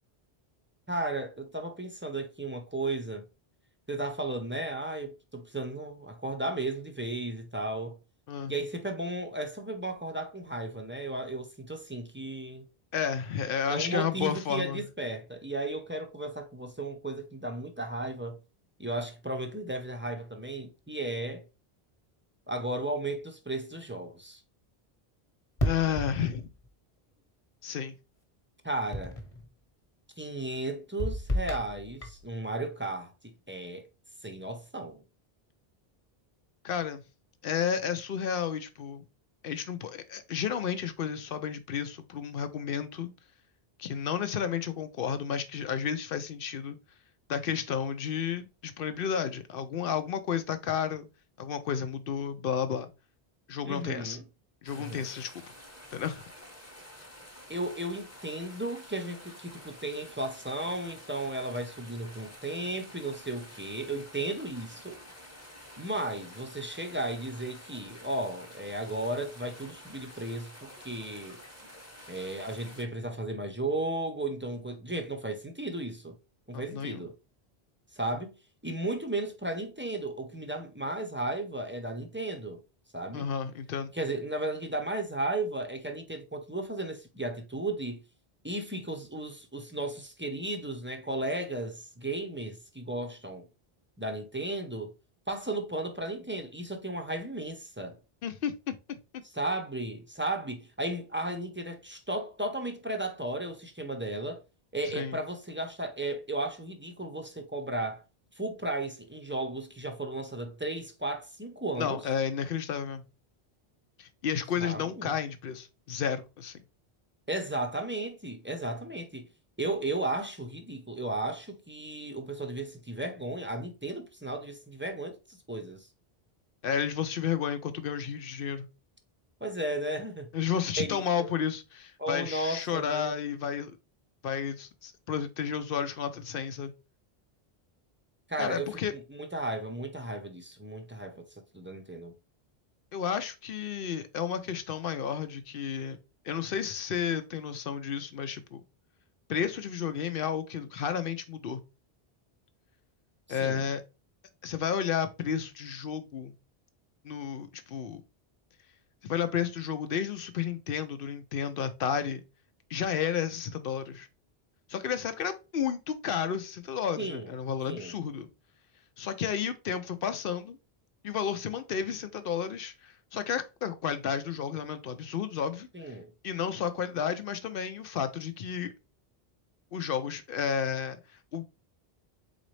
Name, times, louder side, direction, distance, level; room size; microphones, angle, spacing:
voice 1, 0.9-3.2 3.9-8.0 8.5-12.6 13.7-18.4 18.8-21.4 22.5-24.4 28.6-29.2 30.2-33.9 34.2-35.0 53.6-54.2 54.7-55.1 57.5-65.0 65.8-71.4 72.1-76.2 76.5-77.1 77.9-78.3 78.6-82.6 82.9-83.3 83.9-88.0 88.4-93.5 94.0-94.9 95.3-98.0 99.3-104.4 104.7-108.0 108.4-112.0 114.6-115.1 117.3-119.3 119.6-125.9 129.4-130.3 130.8-131.3 132.0-133.1 138.3-142.1 153.3-153.6 167.0-167.3 167.7-168.0 175.7-176.1, right 2 dB, 15° right, 0.5 m, -35 dB
voice 2, 12.9-14.8 25.6-26.5 27.6-27.9 36.6-37.0 37.4-39.0 39.4-43.1 43.8-46.8 47.3-51.0 51.4-52.9 53.5-54.2 54.6-55.4 55.9-56.3 76.5-77.0 83.1-83.9 98.2-98.8 104.9-105.2 111.8-113.0 114.0-116.6 126.6-128.7 130.3-133.8 134.2-136.7 138.4-138.9 142.9-146.0 146.2-148.6 149.3-151.6 153.3-153.8 154.4-156.3 157.0-158.0 159.0-162.2 162.7-164.1 164.7-168.3 169.0-170.6 171.0-175.7 176.2-178.7 179.7-181.0 181.3-181.4, left 8 dB, 65° left, 0.8 m, -32 dB
sound 1, 25.6-26.7 28.9-29.5 31.0-32.3, equal, 35° left, 1.2 m, -32 dB
sound 2, 54.6-72.8, equal, 15° left, 1.0 m, -50 dB
4.0 x 3.9 x 3.2 m
omnidirectional pair, 1.0 m